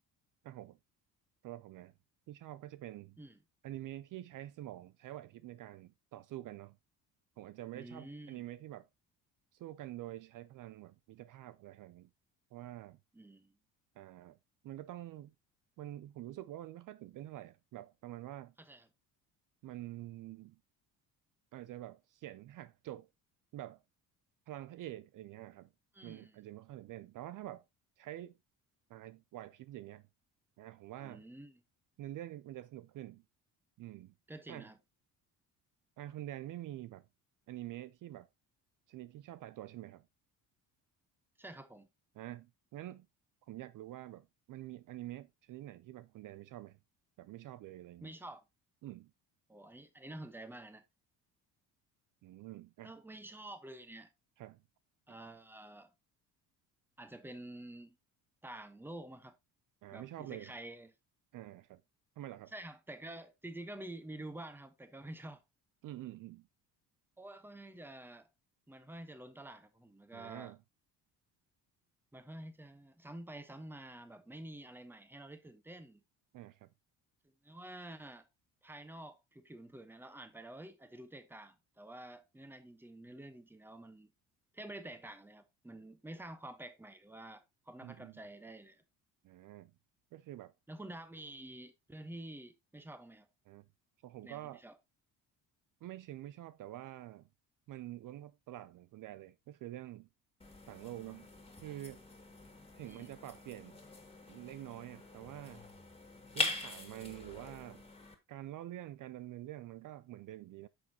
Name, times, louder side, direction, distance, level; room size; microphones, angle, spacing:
voice 1, 0.4-0.8 1.4-1.9 2.3-3.2 3.6-6.8 7.4-8.9 9.5-12.1 12.5-13.0 14.0-14.4 14.6-15.3 15.8-18.5 19.6-20.6 21.5-23.1 23.5-23.8 24.5-25.7 26.0-27.6 28.0-28.4 28.9-30.1 30.6-31.3 32.0-33.2 33.8-34.1 34.5-34.7 36.0-37.1 37.5-38.3 38.9-40.1 42.2-43.1 43.4-46.8 47.2-48.1 48.8-49.1 52.2-52.9 54.4-54.6 59.8-60.5 61.3-61.8 62.2-62.5 65.8-66.5 70.1-70.6 76.3-76.7 87.8-88.2 89.2-89.7 90.1-90.5 93.5-93.7 94.0-94.6 95.8-97.3 97.7-100.1 100.7-101.3 101.6-102.0 102.8-103.8 104.3-105.7 106.3-107.8 108.3-110.7, right 14 dB, 55° right, 0.6 m, -47 dB
voice 2, 7.8-8.4 13.1-13.5 18.6-18.9 25.9-26.4 31.0-31.6 34.3-34.8 41.4-41.9 48.0-48.4 49.5-50.8 52.8-54.1 55.1-55.9 57.0-58.0 58.4-59.3 59.9-60.9 62.5-65.4 67.2-68.3 68.7-70.5 72.1-76.0 77.4-78.3 78.6-84.1 84.5-88.8 90.7-93.3 94.2-94.8 100.5-100.6 102.8-103.1, right 1 dB, 5° right, 1.1 m, -49 dB
sound 1, 100.4-108.2, left 2 dB, 15° left, 2.2 m, -43 dB
9.6 x 6.1 x 2.9 m
cardioid pair, 105°, 38 cm